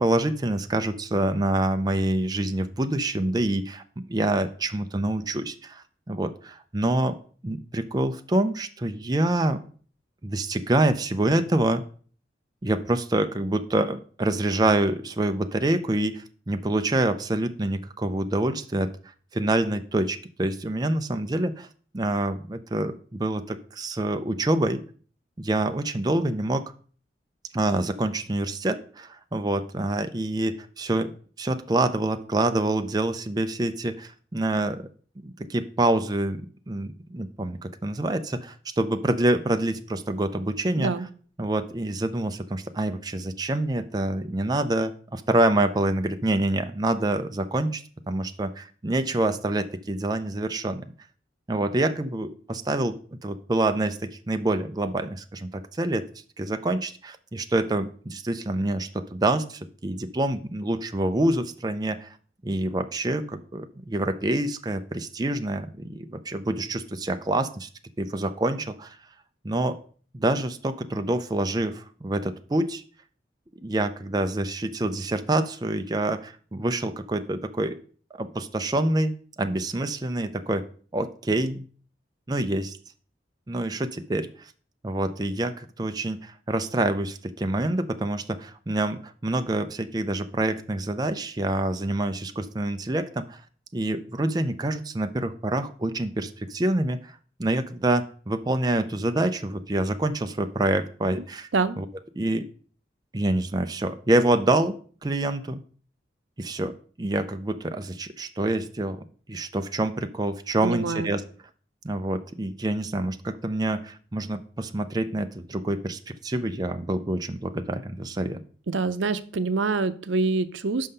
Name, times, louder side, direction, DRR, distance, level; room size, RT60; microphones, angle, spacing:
voice 1, 0.0-7.2 7.4-9.6 10.2-11.8 12.6-18.9 19.3-21.7 21.9-24.8 25.4-26.6 27.5-31.1 31.4-34.9 35.2-36.4 36.7-41.1 41.4-50.8 51.5-56.1 56.4-62.2 62.4-67.7 68.0-69.0 69.4-69.8 70.1-72.8 73.6-77.8 78.2-80.6 80.9-81.6 82.3-82.8 83.5-84.5 84.8-93.4 93.7-101.5 101.8-101.9 102.2-102.5 103.1-105.6 106.4-111.2 111.8-118.4, right 1 dB, 20° right, 8 dB, 0.4 m, -26 dB
voice 2, 110.6-111.1 118.7-120.9, right 3 dB, 85° right, 13 dB, 0.6 m, -25 dB
5.6 x 5.4 x 6.6 m, 0.43 s
head